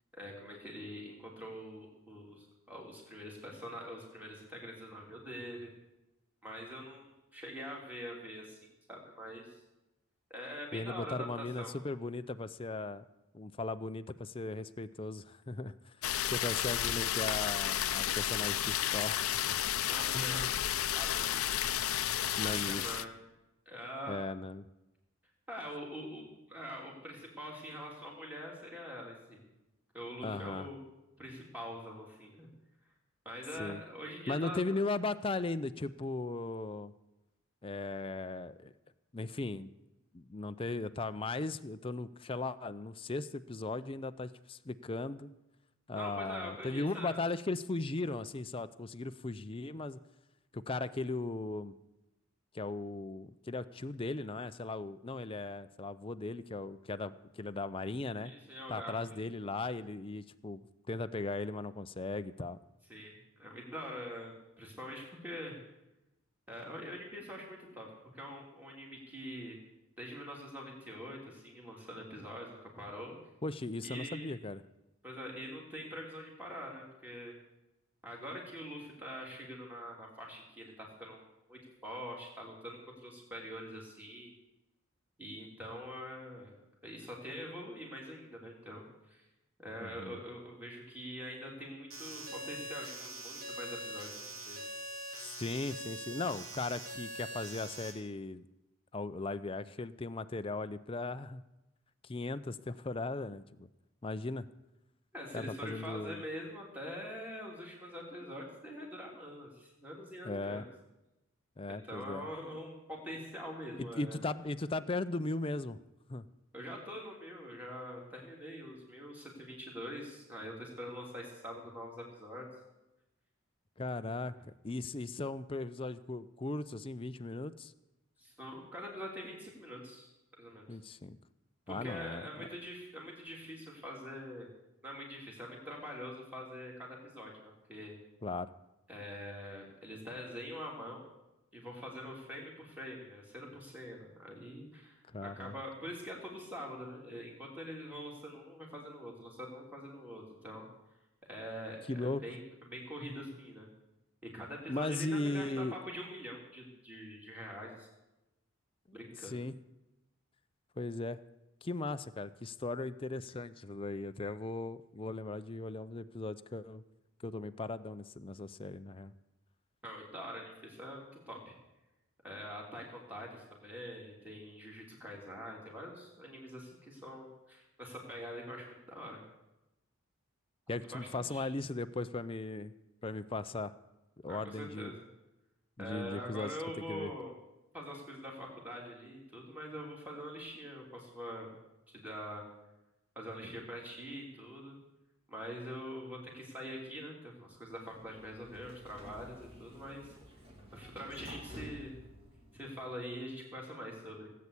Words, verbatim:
É, como é que ele encontrou os, os primeiros persona os primeiros integrantes do navio dele. Mas eu não cheguei a ver, a ver assim, sabe? Mas é, é E bem ainda da hora a botaram uma mina adaptação. super bonita pra ser a. Vamos falar bonita pra ser respeitoso. Que vai ser a mina que é a, a personagem principal. A Nami. A Nanis. Nami. É, Ah, né? ah, o, o, o, ah, o principal, assim, em relação à mulher seria ela, assim. Porque o Luffy é Aham. o principalzão, assim, né? Mas é, Sim. hoje em dia Mas não teve tá. nenhuma batalha ainda, tipo. é, Enfim, não teve. Tá mais. Eu tô no, sei lá, no sexto episódio e ainda tá, tipo, explicando. Não, pois é, é o Ah, que eu teve uma disse, batalha, né? acho que eles fugiram, assim, só conseguiram fugir, mas que o cara, aquele. O, que é o. Que ele é o tio dele, não é? Sei lá, o. Não, ele é, sei lá, avô dele, que é o que é da, que ele é da Marinha, né? Isso em Tá atrás Algarve. dele lá e ele, e, tipo, tenta pegar ele, mas não consegue e tal. Sim, é muito da hora. Principalmente porque. É, o One Piece eu acho muito top, porque é um, um anime que, desde mil novecentos e noventa e oito, assim, lançando episódios, nunca parou. Poxa, isso eu não sabia, E, cara. pois é, e não tem previsão de parar, né? Porque agora que o Luffy tá chegando na, na parte que ele tá ficando muito forte, tá lutando contra os superiores, assim, e então é, ele só tem a evoluir mais ainda, né? Então, é, eu, Uhum. eu- eu vejo que ainda tem muito potencial de muito mais episódios acontecer. Sim, sim, sim. Não, o cara que quer fazer a série ao- live action, ele tem um material ali pra quinhentas temporadas, né? Tipo, imagina, É, o se cara tá eles forem fazer fazendo. mesmo, até os últimos episódios deve durar anos, anos e anos e É, anos. é, Então pois é é. um, um potencial E, mesmo. e tu tá, É. e tu tá perto do mil mesmo. Eu já tô no mil, eu já terminei os mil cento e vinte e dois, aí eu tô esperando lançar esse sábado novos episódios. Caraca. E, e são episódios cu- curtos, assim, vinte minutos? Então, cada episódio tem vinte e cinco minutos, mais ou menos. Vinte e cinco. Ah, Porque não, é, é muito, é. dif- é muito difícil fazer. Não é muito difícil, é muito trabalhoso fazer cada episódio, né? Porque Claro. é, eles desenham à mão e vão fazendo frame por frame, né? Cena por cena. Aí acaba. Caraca. Por isso que é todo sábado, né? É, enquanto eles vão lançando um, vai fazendo o outro, lançando um, fazendo o outro. Então Que é, é louco. bem, é bem corrido assim, né? E cada episódio Mas ele deve gastar papo de e. um milhão de, de, de reais, assim, brincando. Sim, pois é. Que massa, cara. Que história interessante isso daí. Até vou, vou lembrar de olhar uns episódios que eu, que eu tomei paradão nessa, nessa série, na real. Não, muito da hora, difícil é muito top. É, a Attack on Titans também, tem Jujutsu Kaisen, tem vários animes assim que são nessa pegada aí que eu acho muito da hora. Quero Curto que tu me faça uma bastante. lista depois pra me, para me passar a Ah, com ordem de, certeza. É, de, de agora episódios que eu eu tenho que ver. vou fazer as coisas da faculdade ali e tudo, mas eu vou fazer uma listinha. Eu posso ah, te dar, fazer uma listinha pra ti e tudo. Mas eu vou ter que sair aqui, né? Tem umas coisas da faculdade pra resolver, uns trabalhos e tudo, mas futuramente a gente se, se fala aí e a gente conversa mais sobre.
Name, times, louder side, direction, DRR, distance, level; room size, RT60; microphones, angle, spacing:
voice 1, 0.1-5.7 6.4-8.6 8.9-9.6 10.3-11.7 19.9-20.5 20.9-21.6 22.5-23.2 23.6-24.2 25.5-29.4 29.9-30.8 31.2-32.5 33.2-34.6 45.9-47.2 58.2-59.2 62.9-65.5 66.5-67.9 68.1-69.6 70.0-73.2 73.8-74.4 75.0-77.3 78.0-81.2 81.5-84.3 85.2-86.5 86.8-89.3 89.6-94.1 94.5-94.6 105.1-110.7 111.9-114.2 116.5-122.5 128.2-130.1 130.4-130.6 131.7-134.5 134.8-138.0 138.9-141.1 141.5-150.7 151.3-152.4 152.7-153.7 154.2-157.9 158.9-159.4 169.8-171.5 172.2-179.2 180.9-181.5 184.3-185.0 185.8-187.3 187.7-191.5 191.9-192.4 193.1-194.8 195.3-200.2 200.7-202.0 202.5-204.3, equal, 10° right, -1 dB, 3.1 m, -44 dB
voice 2, 10.7-13.0 13.3-16.0 16.3-19.6 20.1-20.5 22.4-22.9 24.1-24.6 30.2-30.7 33.6-33.8 34.3-36.9 37.6-38.7 39.1-39.7 40.1-45.3 45.9-50.0 50.5-51.7 52.5-58.3 58.7-60.6 60.9-62.6 73.4-74.6 89.8-90.2 95.2-98.4 98.9-101.4 102.0-103.7 104.0-104.5 105.3-106.2 110.2-110.7 111.6-112.3 113.8-115.8 116.1-116.3 123.8-127.7 130.7-131.2 131.7-132.5 138.2-138.5 145.1-145.5 151.9-152.2 154.7-155.8 158.9-159.6 160.8-161.2 161.6-166.8 167.2-169.1 180.7-182.7 183.0-183.7 184.2-184.9 185.8-186.6 186.9-187.1, left 2 dB, 25° left, 12 dB, 0.5 m, -38 dB
sound 1, 16.0-23.0, left 11 dB, 85° left, 0.6 m, -32 dB
sound 2, 91.9-97.9, right 1 dB, 75° right, 3.9 m, -43 dB
Sliding door, 197.8-202.9, equal, 25° right, 2.0 m, -51 dB
18.0 x 8.5 x 8.3 m, 0.96 s
head